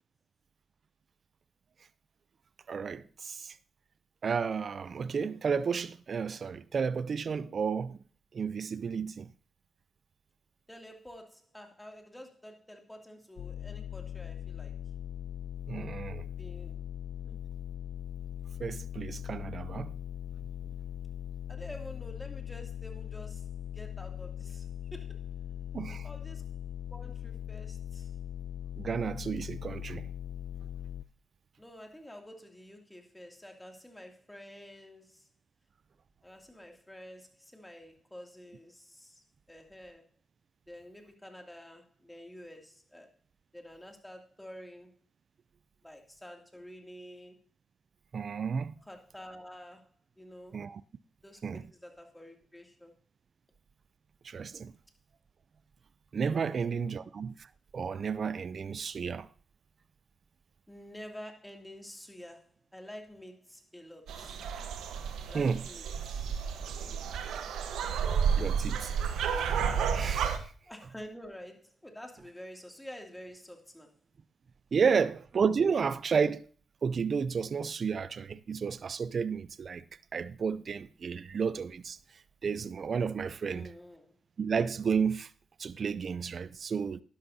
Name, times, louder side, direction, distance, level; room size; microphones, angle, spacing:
voice 1, 2.7-3.5 4.2-8.0 8.3-9.3 15.7-16.3 18.6-19.9 25.7-26.0 28.8-30.1 48.1-48.7 50.5-50.8 51.4-51.6 54.2-54.7 56.1-57.3 57.7-59.3 65.3-65.6 68.4-68.9 69.3-69.4 69.9-70.4 74.7-76.5 76.8-79.8 80.1-82.0 82.4-83.7 84.4-85.3 85.6-87.0, right 6 dB, 50° right, 0.4 m, -32 dB
voice 2, 10.7-14.8 16.4-16.8 17.2-17.4 21.5-25.2 26.0-26.6 26.9-28.1 31.6-35.3 36.2-40.1 40.7-43.1 43.5-44.9 45.8-47.4 48.9-49.9 50.2-50.6 51.2-52.9 56.5-56.8 60.7-64.5 65.3-66.2 66.9-67.2 70.7-73.9 83.5-84.2, equal, 10° left, 2.6 m, -49 dB
sound 1, 13.4-31.0, left 10 dB, 75° left, 0.4 m, -40 dB
sound 2, 64.1-70.4, right 7 dB, 75° right, 1.1 m, -31 dB
11.5 x 11.0 x 2.8 m
supercardioid pair, 55°, 0 cm